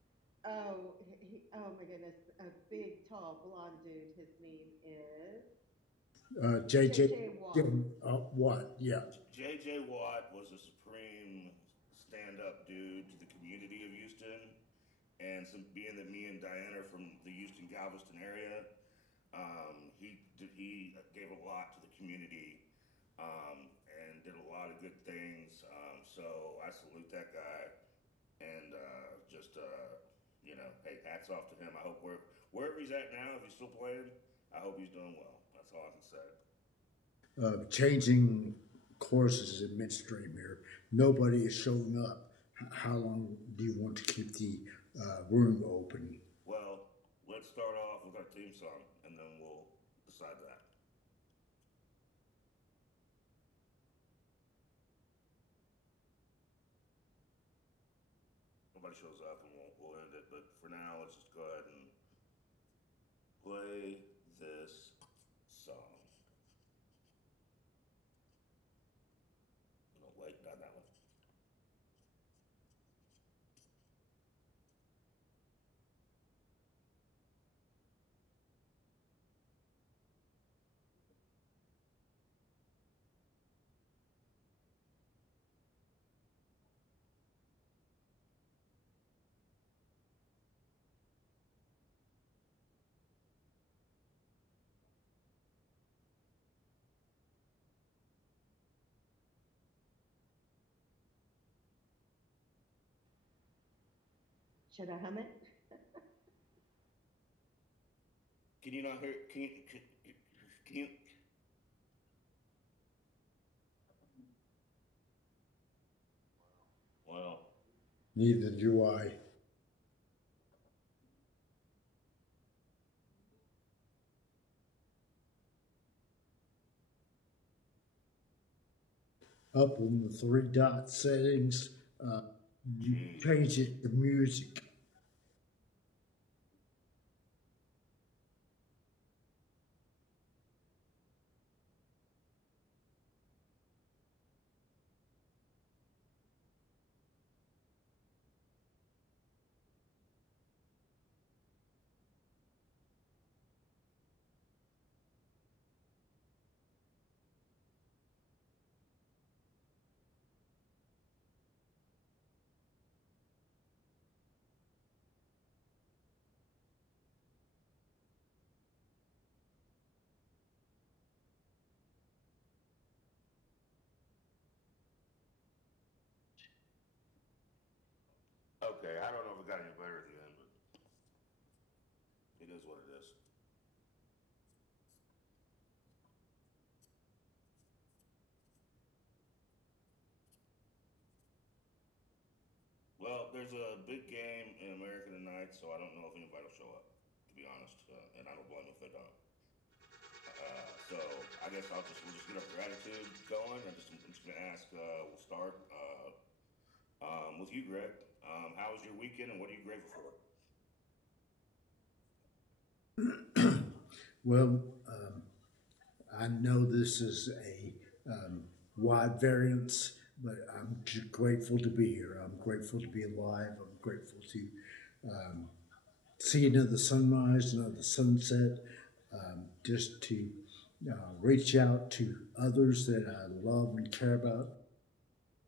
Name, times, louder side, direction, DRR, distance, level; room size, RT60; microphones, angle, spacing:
voice 1, 0.4-5.5 6.9-7.7 13.0-14.1 17.3-17.5 104.7-106.0 116.4-116.7, right 1 dB, 25° right, 6 dB, 1.0 m, -49 dB
voice 2, 6.3-7.1 7.5-9.1 37.4-38.5 39.0-42.2 42.6-46.2 118.2-119.2 129.5-131.7 132.0-132.2 132.6-134.5 213.0-214.6 214.9-215.2 216.1-217.7 218.1-218.4 218.8-219.9 220.2-225.5 226.2-234.6, left 3 dB, 85° left, 12 dB, 0.5 m, -33 dB
voice 3, 9.3-11.6 11.9-14.6 15.2-19.1 19.3-22.6 23.2-27.7 28.4-30.0 30.4-34.1 34.5-36.4 46.5-46.8 47.2-49.7 50.1-50.6 58.7-61.9 63.4-64.9 65.5-66.2 69.9-70.8 108.6-111.2 114.1-114.3 117.0-117.4 123.1-123.4 132.8-133.3 134.1-134.2 176.4-176.5 178.6-180.5 182.4-183.1 193.0-196.8 197.3-199.1 200.3-206.2 206.7-210.1, left 3 dB, 40° left, 8 dB, 0.7 m, -49 dB
sound 1, 199.7-205.5, right 3 dB, 60° right, 1.3 m, -56 dB
11.0 x 8.4 x 4.2 m, 0.72 s
head